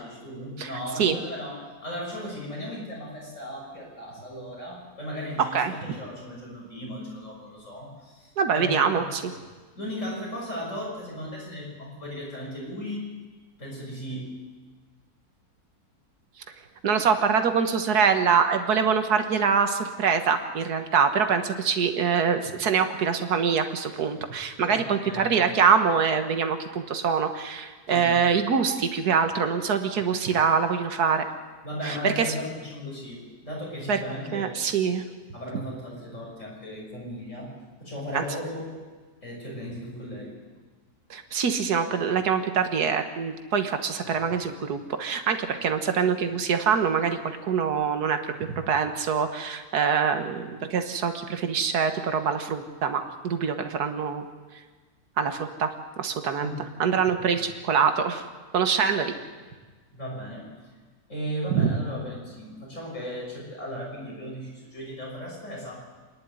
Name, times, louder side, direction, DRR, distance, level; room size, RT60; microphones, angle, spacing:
voice 1, 0.0-9.1 9.8-13.1 13.6-14.4 24.7-25.5 27.9-28.2 31.6-34.5 35.3-37.5 37.8-38.8 39.2-40.3 56.4-56.6 59.9-60.6 61.1-65.9, equal, 50° left, -4 dB, 7.1 m, -36 dB
voice 2, 8.4-9.3 16.8-31.2 31.8-32.3 33.9-34.0 34.3-35.0 38.1-38.2 41.1-54.3 55.2-55.7 56.0-56.5 56.8-58.2 58.5-59.1 61.5-61.7, right 6 dB, 80° right, 7 dB, 1.9 m, -24 dB
26.0 x 10.5 x 9.5 m, 1.4 s
omnidirectional pair, 1.6 m